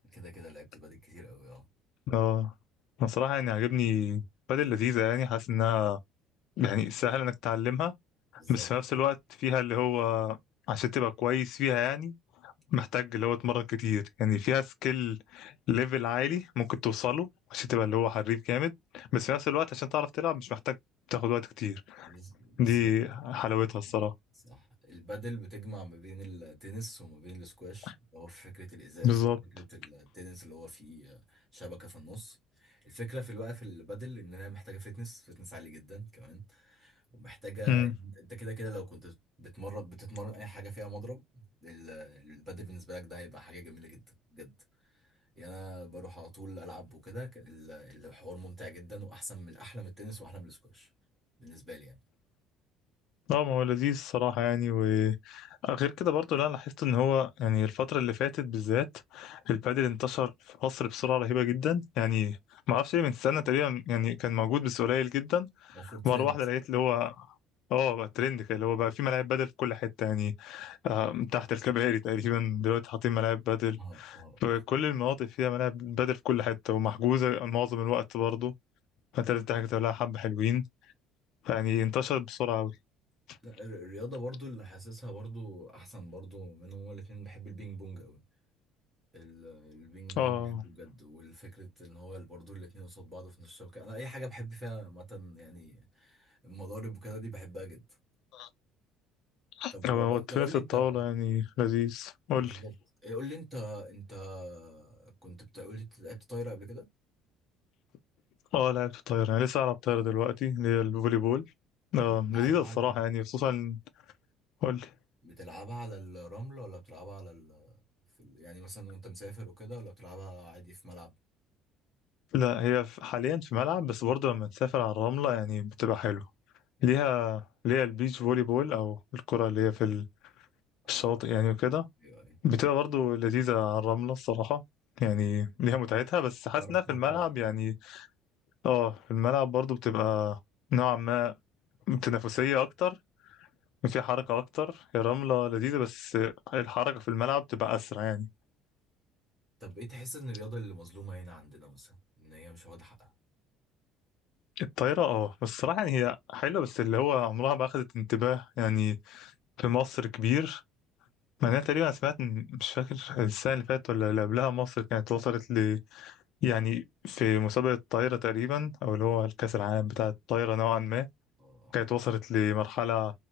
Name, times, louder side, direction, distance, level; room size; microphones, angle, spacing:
voice 1, 0.1-1.7 8.4-8.6 22.0-22.9 24.5-29.3 29.5-44.5 44.8-50.9 51.4-52.0 65.7-66.4 73.8-74.4 79.3-79.4 83.4-88.2 89.1-97.8 99.7-101.0 102.3-102.7 103.0-106.9 112.0-113.0 115.2-117.7 118.2-121.1 130.8-131.2 132.0-132.4 136.5-137.2 149.6-153.1 171.4-171.8, right 1 dB, 10° right, 1.6 m, -44 dB
voice 2, 2.1-2.5 3.0-4.2 4.5-6.0 6.6-7.9 8.5-10.4 10.7-12.1 12.4-20.7 21.1-22.1 22.6-24.1 29.0-29.4 37.7-37.9 53.3-58.9 59.1-67.3 67.7-78.5 79.1-80.6 81.4-82.7 90.2-90.6 98.3-98.5 99.6-100.5 100.7-102.6 108.5-111.5 111.9-113.8 114.6-114.9 122.3-126.2 126.8-130.1 130.9-131.8 132.4-134.6 135.0-138.1 138.6-140.4 140.7-141.3 141.9-143.0 143.8-148.3 154.6-159.3 159.6-160.6 161.4-166.1 166.4-171.1 171.7-173.1, left 10 dB, 60° left, 0.4 m, -29 dB
4.0 x 2.0 x 2.8 m
cardioid pair, 160°, 0 cm